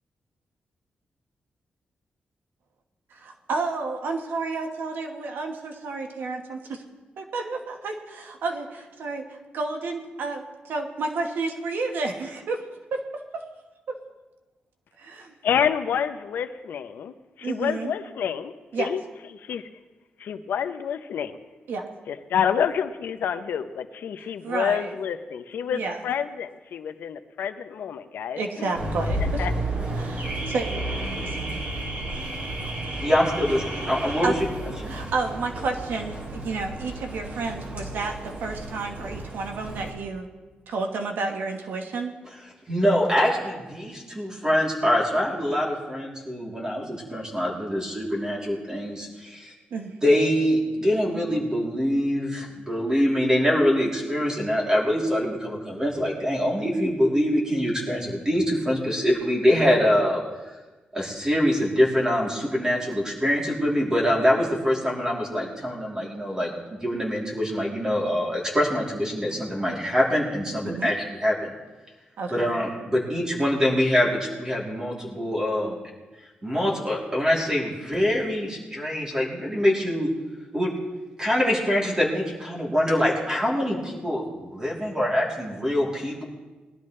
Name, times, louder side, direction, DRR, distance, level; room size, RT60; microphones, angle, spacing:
voice 1, 3.1-6.4 7.2-12.6 12.9-13.0 13.3-13.5 13.9-14.0 15.0-15.3 17.4-17.9 18.7-18.9 21.7-21.9 24.4-24.9 25.7-26.0 28.3-29.5 30.0-30.7 31.2-31.6 34.2-34.3 34.9-40.3 40.7-42.2 49.7-49.9 70.6-70.9 72.2-72.5, right 3 dB, 80° right, 4 dB, 1.3 m, -31 dB
voice 2, 15.4-18.5 18.8-19.0 19.3-19.7 20.2-21.4 22.1-28.7 29.4-29.5, left 8 dB, 80° left, 10 dB, 0.7 m, -28 dB
Car / Alarm, 28.8-39.9, right 1 dB, 50° right, 2.6 m, -32 dB
voice 3, 33.0-34.3 34.8-35.0 42.7-49.5 50.0-60.2 60.9-71.5 72.3-75.8 76.4-80.1 80.5-80.7 81.2-86.2, equal, 20° right, -4 dB, 3.1 m, -24 dB
20.5 x 12.0 x 3.2 m, 1.2 s
wide cardioid pair, 150°, 3 cm